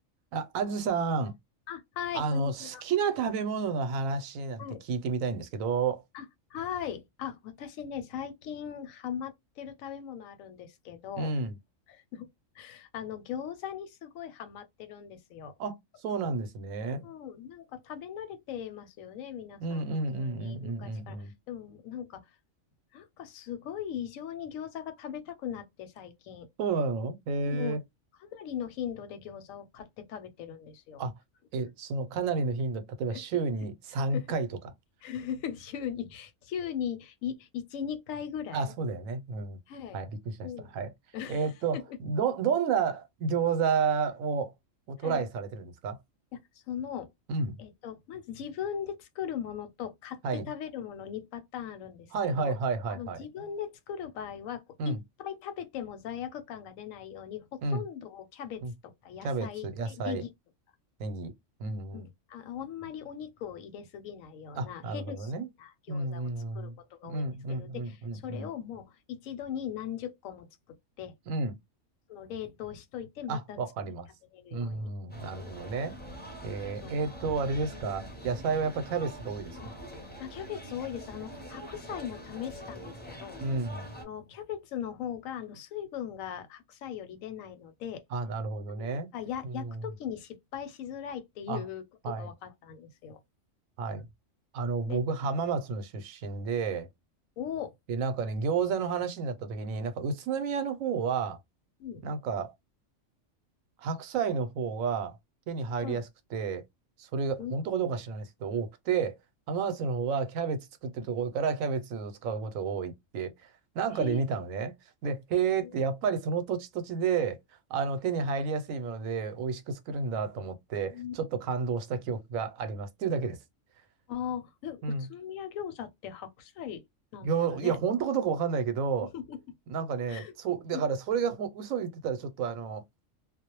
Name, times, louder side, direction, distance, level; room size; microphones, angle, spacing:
voice 1, 0.3-1.3 2.1-6.0 11.2-11.6 15.6-17.1 19.6-21.3 26.6-27.8 31.0-31.1 31.5-34.7 38.5-39.6 39.9-40.9 41.3-44.5 44.9-46.0 47.3-47.6 50.2-50.4 52.1-53.2 54.8-55.0 57.6-57.8 58.6-58.7 59.2-60.2 61.0-61.3 61.6-62.1 64.6-65.5 65.9-66.8 67.0-68.5 71.3-71.6 73.3-74.1 74.5-75.9 76.4-79.7 83.4-83.9 88.1-89.1 89.4-89.8 91.5-91.6 92.0-92.3 93.8-94.1 94.5-96.9 97.9-101.4 102.0-102.5 103.8-105.2 105.5-106.6 107.0-109.2 109.5-114.7 115.0-117.4 117.7-123.4 124.8-125.1 127.2-129.1 129.7-132.8, right 5 dB, 90° right, 1.0 m, -31 dB
voice 2, 1.7-2.8 4.6-4.8 6.1-6.2 6.5-11.3 11.9-12.3 12.5-15.5 17.0-19.8 20.1-21.2 21.5-22.3 22.9-26.5 27.5-27.8 28.2-31.0 33.1-33.2 34.1-34.2 35.0-38.7 39.7-40.0 40.4-40.8 41.1-41.4 41.7-42.0 45.0-45.2 46.3-47.1 47.6-52.5 52.9-60.3 61.9-65.3 65.6-71.1 72.1-73.6 74.3-74.9 76.6-77.0 79.6-79.8 80.2-83.4 84.0-88.0 88.7-93.2 94.8-95.0 97.4-97.7 101.8-102.1 105.8-106.0 107.4-107.6 114.0-114.2 115.6-115.7 120.9-121.1 124.1-126.8 127.1-127.8 129.0-129.4 130.1-130.3 130.7-130.8, left 9 dB, 85° left, 1.0 m, -39 dB
sound 1, 75.1-84.0, right 1 dB, 15° left, 0.4 m, -44 dB
2.3 x 2.0 x 2.9 m
omnidirectional pair, 1.3 m